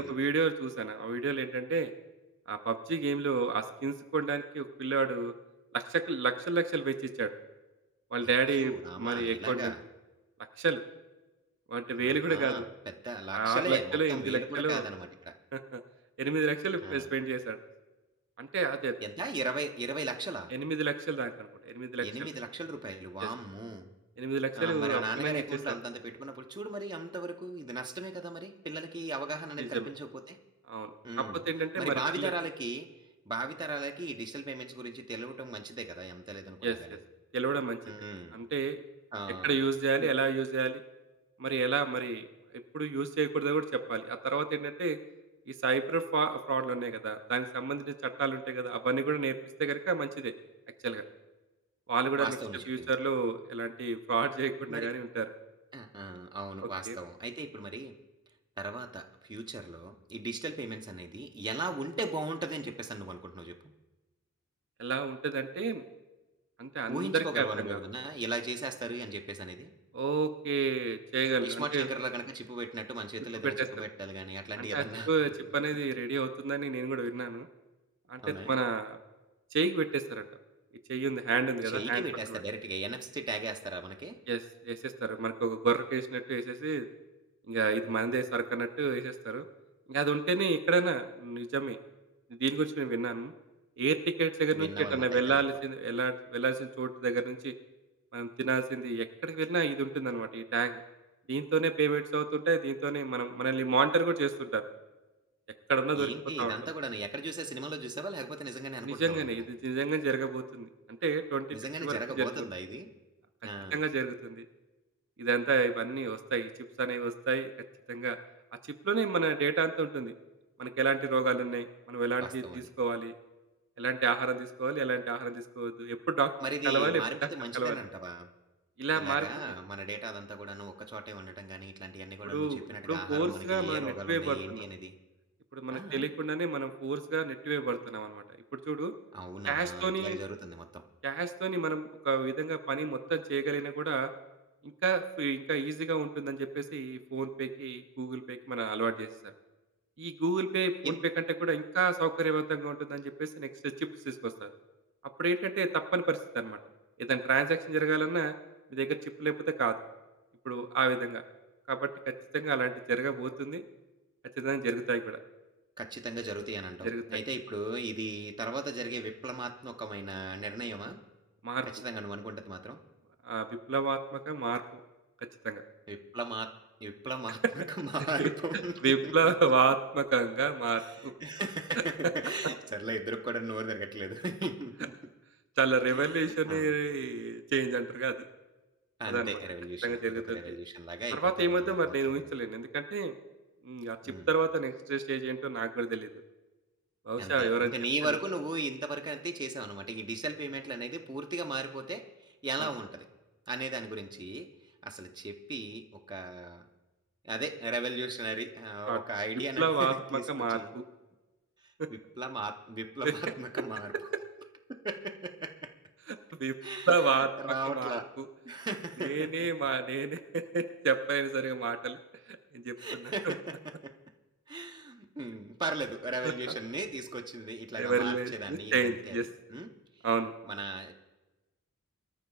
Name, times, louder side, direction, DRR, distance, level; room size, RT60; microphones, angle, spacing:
voice 1, 0.0-1.9 2.5-5.3 5.7-7.3 8.1-9.7 10.6-10.8 11.7-12.5 13.3-14.8 15.5-15.8 16.2-17.6 18.4-18.9 20.5-22.3 23.2-23.3 24.2-25.8 29.6-29.9 30.7-30.9 31.2-32.3 36.6-36.8 37.3-37.8 38.3-38.8 39.4-40.8 41.4-42.3 42.7-45.0 45.5-50.3 50.8-51.0 51.9-52.4 52.7-55.3 56.9-57.0 64.8-65.8 66.6-67.8 69.9-71.9 73.4-73.7 74.6-77.5 78.1-79.0 79.5-80.2 80.9-82.0 82.3-82.4 84.3-86.9 87.5-89.5 89.9-91.8 92.4-93.3 93.8-97.5 98.1-100.8 101.3-104.6 105.7-106.1 106.4-106.5 108.8-110.7 111.0-111.5 111.8-112.4 113.7-114.4 115.2-116.5 116.8-117.5 117.9-118.2 118.8-120.1 120.6-123.1 123.8-126.3 126.6-127.0 127.5-127.8 128.8-129.3 132.2-134.6 135.5-138.2 138.5-138.9 139.5-140.2 141.0-144.1 144.8-149.1 150.0-151.0 151.4-153.7 154.1-154.5 155.2-156.6 157.0-158.3 158.7-159.8 160.4-161.2 161.7-163.6 164.4-165.2 166.8-167.0 171.4-171.7 173.2-174.8 175.4-175.6 178.2-178.3 178.8-181.1 185.6-188.2 189.1-189.4 189.8-190.5 191.1-193.1 193.6-196.1 197.1-197.7 198.0-198.1 202.6-202.7 208.9-209.0 209.6-210.8 211.8-211.9 213.0-213.1 216.1-216.6 216.9-218.3 219.0-222.0 222.3-222.7 223.2-223.4 226.2-226.3 227.8-229.3 230.0-230.3, right 4 dB, 55° right, 8 dB, 0.6 m, -30 dB
voice 2, 8.5-9.8 11.9-12.6 13.0-15.3 16.8-17.1 19.0-20.5 22.0-23.9 24.6-30.4 31.0-31.4 31.8-32.9 33.3-37.0 37.8-38.4 39.1-39.6 40.0-40.1 52.2-52.9 54.7-54.9 55.7-58.0 58.6-63.5 66.9-69.7 71.4-75.1 78.2-78.5 81.6-84.2 94.5-95.4 106.0-109.3 111.5-112.9 113.4-113.8 122.2-122.7 126.4-128.3 128.9-134.9 135.7-136.0 139.1-140.8 150.8-151.0 165.8-171.0 171.8-172.8 175.9-176.5 176.8-179.3 180.8-184.9 185.9-186.7 189.0-191.9 194.0-194.3 197.2-203.1 203.5-204.5 204.8-206.7 207.2-210.7 211.6-214.1 214.8-215.5 216.6-218.0 218.4-219.5 222.8-223.4 223.8-223.9 224.5-229.2 229.5-229.7 230.4-230.9, right 2 dB, 20° right, 5 dB, 0.8 m, -38 dB
23.5 x 13.5 x 2.4 m, 1.1 s
head